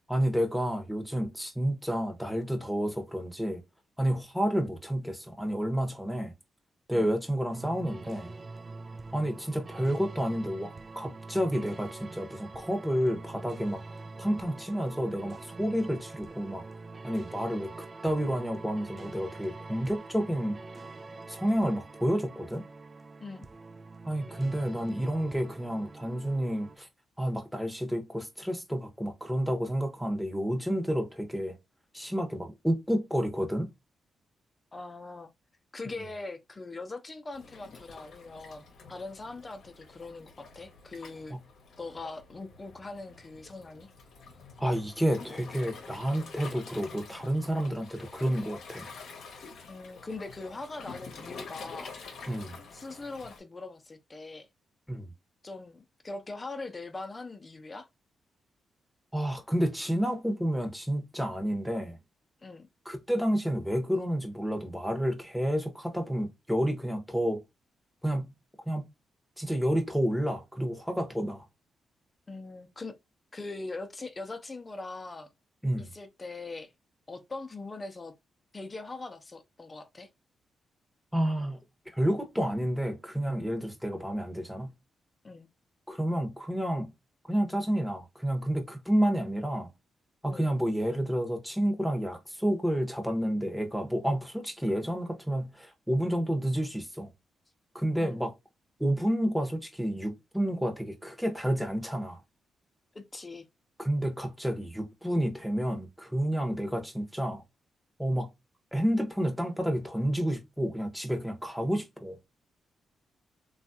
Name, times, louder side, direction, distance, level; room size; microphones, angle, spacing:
voice 1, 0.1-3.6 4.0-6.3 6.9-8.3 9.1-13.8 14.2-16.6 17.0-20.6 21.3-22.6 24.1-26.9 27.2-31.5 31.9-33.7 41.3-41.4 44.6-48.9 52.3-52.6 54.9-55.1 59.1-62.0 62.9-67.4 68.0-68.3 68.7-68.9 69.4-71.4 75.6-75.9 81.1-81.6 81.9-84.7 85.9-86.9 87.3-89.7 90.2-97.1 97.7-98.3 98.8-102.2 103.8-107.4 108.0-108.3 108.7-112.2, equal, ahead, 0.9 m, -30 dB
sound 1, 7.5-26.8, right 3 dB, 35° right, 0.3 m, -45 dB
voice 2, 34.7-35.3 35.7-41.4 41.8-43.9 49.7-51.9 52.7-54.5 55.4-57.9 62.4-62.7 72.3-72.9 73.3-75.3 75.8-76.7 77.1-78.1 78.5-80.1 85.2-85.5 90.3-90.5 98.0-98.2 102.9-103.4, left 3 dB, 30° left, 0.6 m, -41 dB
Waves surf, 37.3-53.4, left 4 dB, 75° left, 0.8 m, -48 dB
3.2 x 2.4 x 2.6 m
cardioid pair, 65°, 0 cm